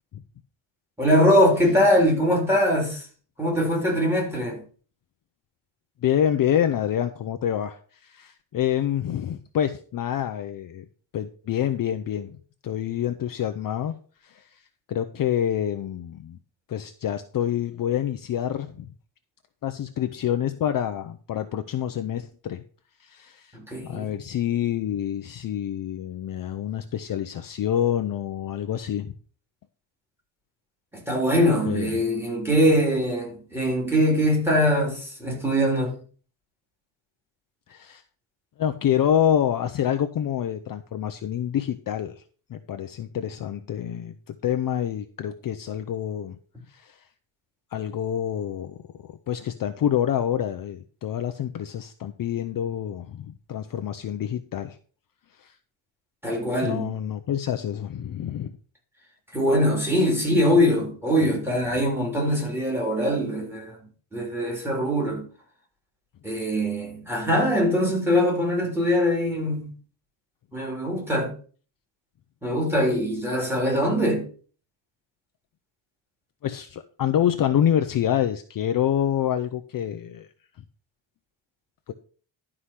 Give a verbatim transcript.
Hola Rob, ¿qué tal? ¿Cómo estás? ¿Cómo te fue este trimestre? Bien, bien, Adrián, ¿cómo te va? Em, pues nada, eh, pues bien, bien, bien. Estoy entusiasmado. Creo que mm, pues ya estoy, voy a iniciar las inscripciones para, para el próximo semestre. Ok. A ver si, si me hago una especialización o algo así. Está bueno. Eh, Eh, ¿en qué, en qué, qué estás estudiando? bueno, quiero hacer algo como de transformación in- digital. Me parece interesante este tema y creo que es algo algo pues que está en furor ahora. eh, Todas las empresas están pidiendo transformación digital. Tal cual. No, no pensás eso. Qué bueno, sí, sí, obvio, obvio. Está, hay un montón de salida laboral desde, desde ese rubro. Eh, ajá, entonces te vas a poner a estudiar ahí. Me, me gusta, me gusta. ¿Y ya sabes dónde? Pues ando buscando universidades, quiero algo que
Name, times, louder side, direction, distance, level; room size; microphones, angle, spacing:
voice 1, 1.0-3.1 3.4-4.6 23.5-24.1 30.9-36.0 56.2-56.9 59.3-63.8 64.1-65.3 66.2-69.7 70.5-71.3 72.4-74.3, equal, 5° right, 2.9 m, -22 dB
voice 2, 6.0-10.8 11.1-12.4 12.6-16.4 16.7-18.9 19.6-22.6 23.0-23.5 23.8-29.1 31.7-32.0 37.7-38.0 38.6-42.2 42.5-46.4 46.7-47.0 47.7-48.8 49.1-54.8 55.4-55.5 56.6-58.5 61.2-61.3 76.4-80.3 81.9-82.0, left 10 dB, 45° left, 0.6 m, -27 dB
11.5 x 4.9 x 5.7 m
cardioid pair, 170°, 48 cm